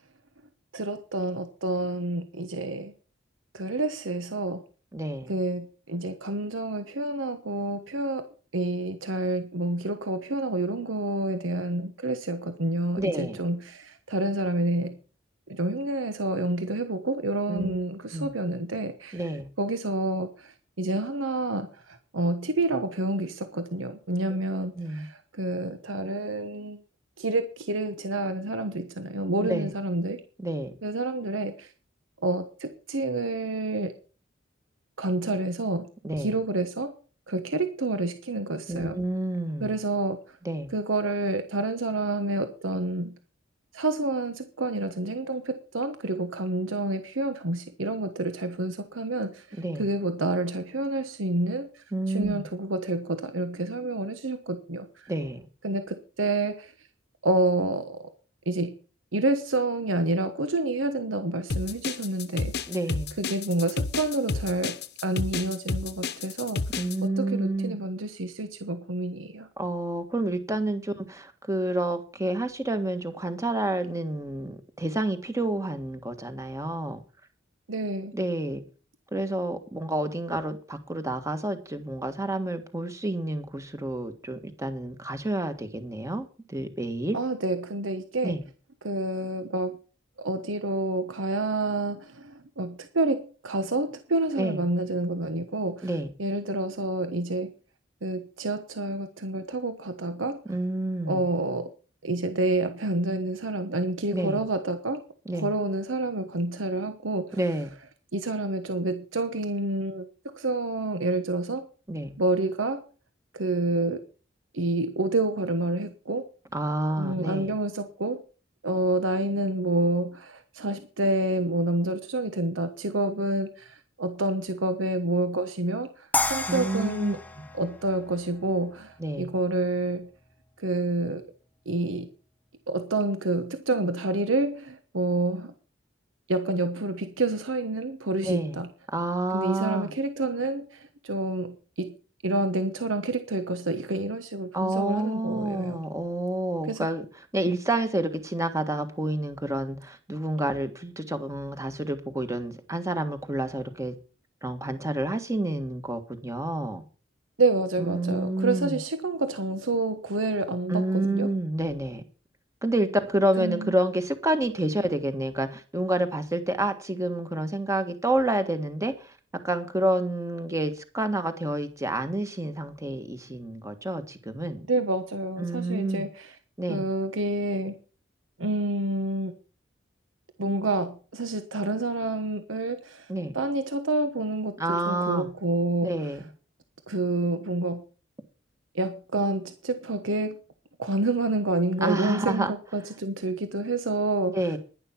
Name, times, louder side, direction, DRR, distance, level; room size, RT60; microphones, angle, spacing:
voice 1, 0.7-2.9 3.5-4.6 5.3-8.3 8.5-15.0 15.5-19.2 19.6-26.8 27.2-30.2 30.8-31.7 32.2-33.9 35.0-35.9 36.2-36.9 37.3-39.0 39.6-40.2 40.7-43.1 43.7-51.8 52.1-55.1 55.6-56.7 57.2-58.1 58.5-58.7 59.1-62.5 63.2-64.8 65.0-66.6 67.0-69.5 77.7-78.1 87.1-88.4 88.8-89.8 90.2-95.9 96.2-97.5 98.0-100.4 101.0-101.7 102.0-105.0 105.3-107.3 108.1-110.1 110.4-111.6 112.2-112.8 113.3-114.0 114.5-116.2 117.0-118.2 118.6-127.2 127.5-130.1 130.6-131.2 131.7-132.1 132.7-135.5 136.3-138.7 139.3-141.9 142.2-145.8 146.7-146.9 157.4-161.3 163.4-163.7 174.7-176.3 176.7-177.8 178.4-179.4 180.4-183.1 183.3-185.9 186.9-187.8 188.7-190.4 190.8-194.4, right 2 dB, 90° right, 8 dB, 1.2 m, -28 dB
voice 2, 4.9-5.3 13.0-13.4 17.5-17.8 18.1-18.3 19.1-19.5 24.3-24.4 24.7-25.1 29.4-29.7 30.4-30.7 36.0-36.3 38.7-39.7 40.4-40.7 49.6-49.9 51.9-52.4 55.1-55.4 62.7-63.1 66.8-67.8 69.6-77.0 78.1-78.6 79.1-87.2 88.2-88.4 94.4-94.6 95.8-96.1 100.5-101.2 104.1-104.4 105.2-105.5 107.3-107.7 111.9-112.2 116.5-117.5 126.5-127.1 129.0-129.3 138.2-138.6 138.9-139.9 144.5-147.0 147.3-153.9 154.4-156.8 157.8-158.8 160.7-162.0 162.6-169.1 169.4-174.7 175.4-176.0 176.6-176.8 183.1-183.3 184.6-185.3 185.8-186.3 191.8-192.5 194.3-194.6, right 1 dB, 15° right, 9 dB, 1.6 m, -29 dB
sound 1, 61.5-67.0, left 4 dB, 55° left, 0.9 m, -30 dB
sound 2, 126.1-129.2, left 2 dB, 10° left, 0.8 m, -32 dB
11.0 x 11.0 x 5.9 m, 0.37 s
head